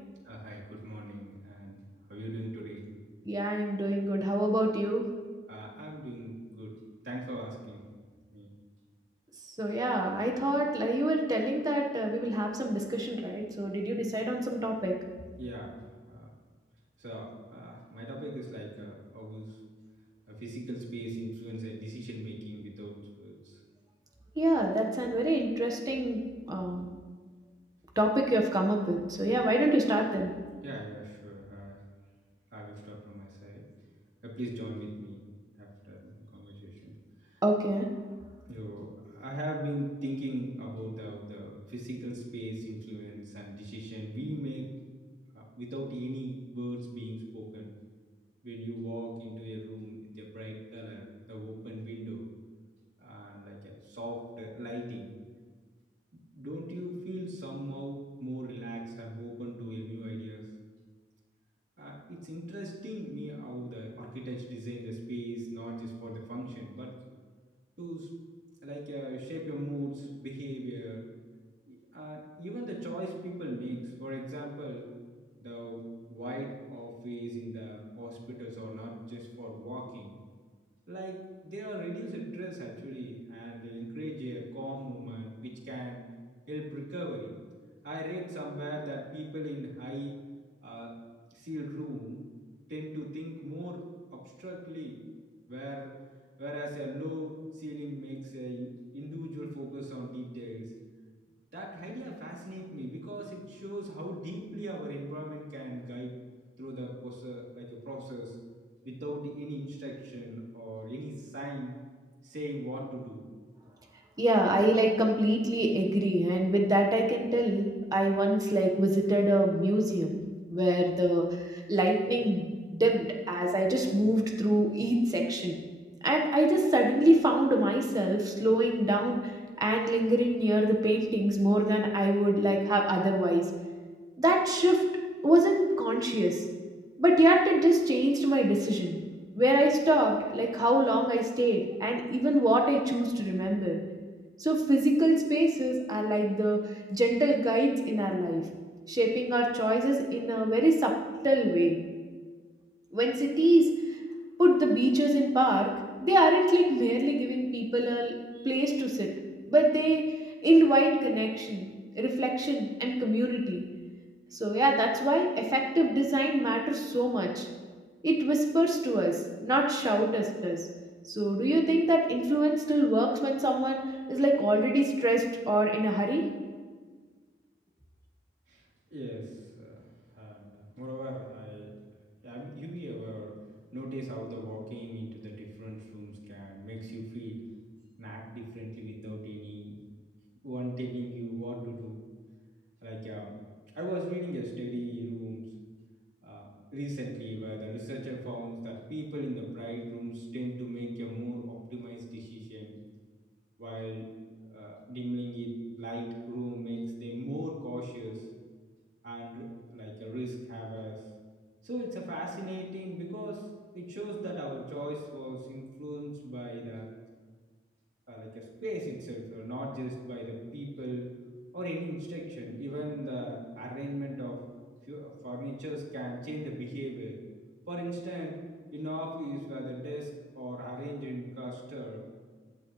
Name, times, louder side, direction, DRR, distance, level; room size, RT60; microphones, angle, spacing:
voice 1, 0.2-1.8 2.1-2.8 5.5-6.7 7.0-7.8 8.3-8.5 15.4-15.8 16.1-16.3 17.0-19.6 20.3-23.6 30.6-31.8 32.5-33.6 34.2-35.2 35.6-36.9 37.3-37.4 38.5-44.7 45.3-47.7 48.4-52.3 53.0-55.1 56.1-60.4 61.8-66.9 67.8-68.1 68.6-71.1 71.7-74.9 75.4-80.2 80.9-86.1 86.5-87.3 87.8-90.2 90.6-91.0 91.3-92.2 92.7-95.0 95.5-95.9 96.4-100.7 101.5-106.2 106.6-108.3 108.8-111.7 112.2-113.3 178.5-178.6 178.9-179.8 180.1-181.7 182.2-183.4 183.7-187.4 188.0-189.8 190.4-192.0 192.8-193.4 193.7-195.5 196.2-202.8 203.6-204.1 204.5-208.3 209.0-211.0 211.6-216.9 218.1-221.1 221.5-224.4 224.9-227.2 227.7-228.4 228.7-232.0, right 1 dB, 90° right, -5 dB, 3.4 m, -39 dB
voice 2, 3.2-5.0 9.6-15.0 24.4-26.2 26.5-26.9 28.0-30.3 37.4-37.9 114.2-120.2 120.5-121.2 121.5-122.5 122.7-125.6 126.0-129.3 129.6-133.5 134.2-134.8 135.2-136.4 137.0-139.0 139.3-143.8 144.4-148.4 148.9-150.9 151.2-151.8 152.9-154.0 154.4-155.7 156.0-158.1 158.4-159.1 159.5-160.0 160.4-161.7 161.9-163.6 164.4-167.5 168.0-170.6 171.1-173.8 174.1-176.3, right 1 dB, 20° right, 2 dB, 1.2 m, -25 dB
16.0 x 11.5 x 3.2 m, 1.5 s
head